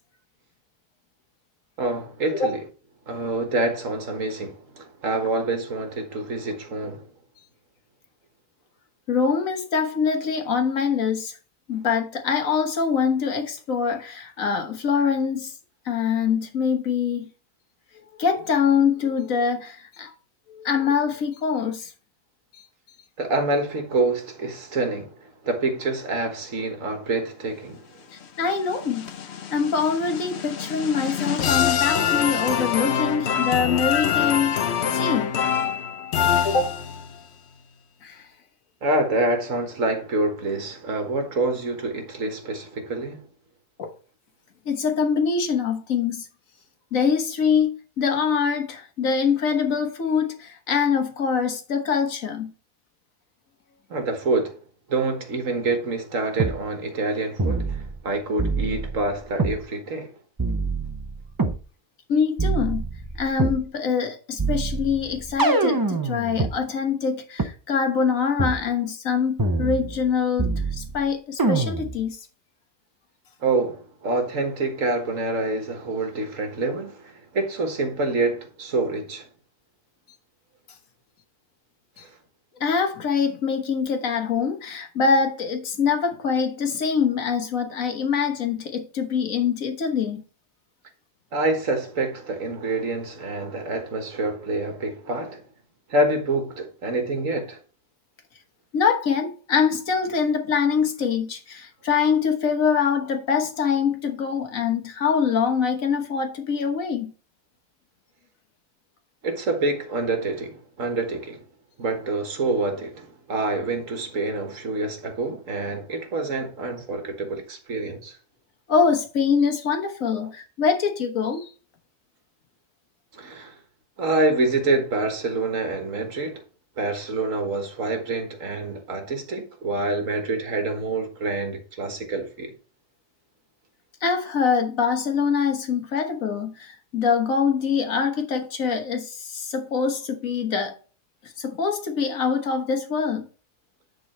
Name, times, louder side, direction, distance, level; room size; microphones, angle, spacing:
voice 1, 1.8-2.6 3.1-7.1 23.2-27.9 38.8-43.2 53.9-54.6 54.9-60.1 73.4-79.3 82.0-82.1 91.3-95.4 95.9-97.6 109.2-111.4 111.8-118.2 120.2-120.3 123.1-123.6 124.0-126.4 126.8-132.5, right 2 dB, 70° right, 1.8 m, -26 dB
voice 2, 9.1-11.4 11.7-15.5 15.8-17.3 18.0-20.1 20.5-21.9 28.4-29.1 29.5-34.6 34.9-35.3 36.4-36.8 38.0-38.3 43.8-43.9 44.6-46.3 46.9-52.5 62.1-62.8 63.2-72.2 82.0-82.1 82.6-90.2 98.7-107.1 118.7-121.5 134.0-140.7 141.2-143.2, left 6 dB, 75° left, 1.7 m, -24 dB
sound 1, 28.2-37.2, left 8 dB, 60° left, 0.9 m, -25 dB
sound 2, 56.4-56.6 57.4-58.1 58.4-59.6 60.4-61.6 62.4-63.6 64.4-66.5 67.4-67.5 68.4-68.6 69.4-70.1 70.4-71.0 71.4-72.0, right 3 dB, 25° right, 0.4 m, -25 dB
9.7 x 3.9 x 4.2 m
omnidirectional pair, 1.4 m